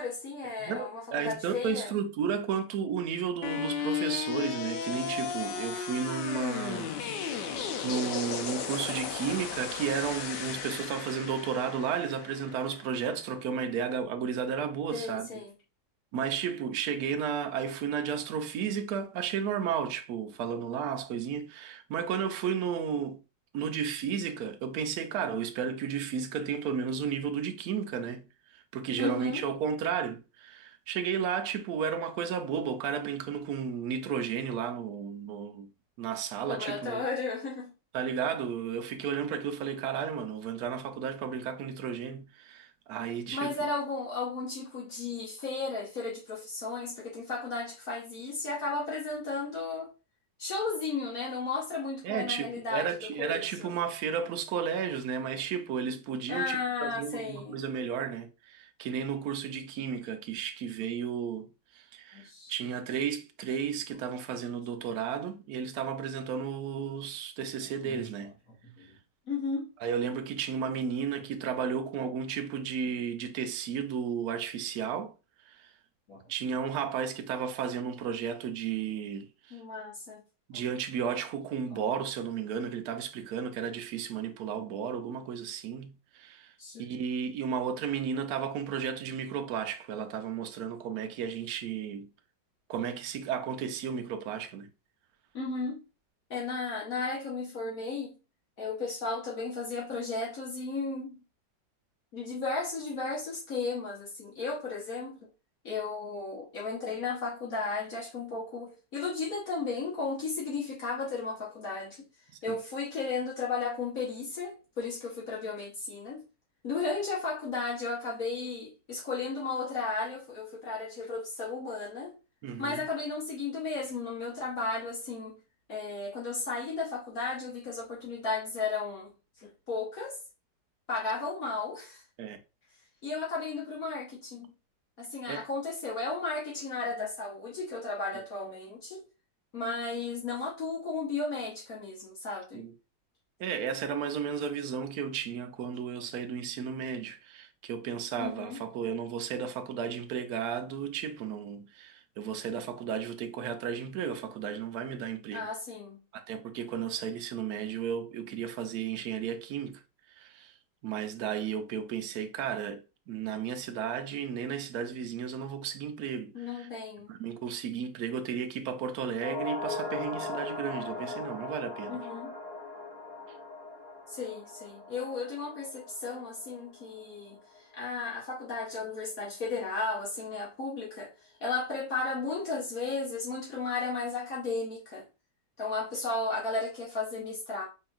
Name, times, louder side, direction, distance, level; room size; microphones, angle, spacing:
voice 1, 0.0-1.9 14.9-15.5 29.0-29.4 36.4-37.7 43.3-49.9 50.4-53.7 54.1-54.2 56.3-57.6 60.8-60.9 62.1-62.5 67.8-68.0 68.8-68.9 69.3-69.7 76.1-76.2 79.5-80.2 80.5-80.6 81.7-81.8 86.6-86.9 95.3-95.8 96.3-98.2 98.6-101.2 102.1-105.2 105.6-112.1 112.4-116.2 116.6-122.1 122.6-125.4 125.7-129.1 129.4-130.2 130.9-132.0 133.0-134.5 135.0-139.0 139.5-142.6 148.2-148.6 155.3-156.0 166.3-167.1 171.9-172.4 174.1-177.4 177.7-185.0 185.6-187.6, left 3 dB, 55° left, 1.4 m, -34 dB
voice 2, 0.6-15.4 16.1-23.2 23.5-28.2 28.5-35.7 36.0-37.0 37.9-43.6 52.0-68.3 69.8-75.1 75.4-75.7 76.3-79.6 80.5-86.5 86.8-92.1 92.7-94.7 112.5-112.6 122.4-122.8 132.2-132.4 135.3-135.4 142.5-142.7 143.4-155.5 156.1-159.8 160.2-160.5 160.8-166.7 167.1-172.0, right 7 dB, 70° right, 1.0 m, -33 dB
sound 1, 3.4-13.5, left 7 dB, 75° left, 1.2 m, -35 dB
sound 2, 169.1-177.6 177.9-178.0, left 3 dB, 30° left, 1.0 m, -39 dB
5.1 x 2.8 x 2.3 m
omnidirectional pair, 1.9 m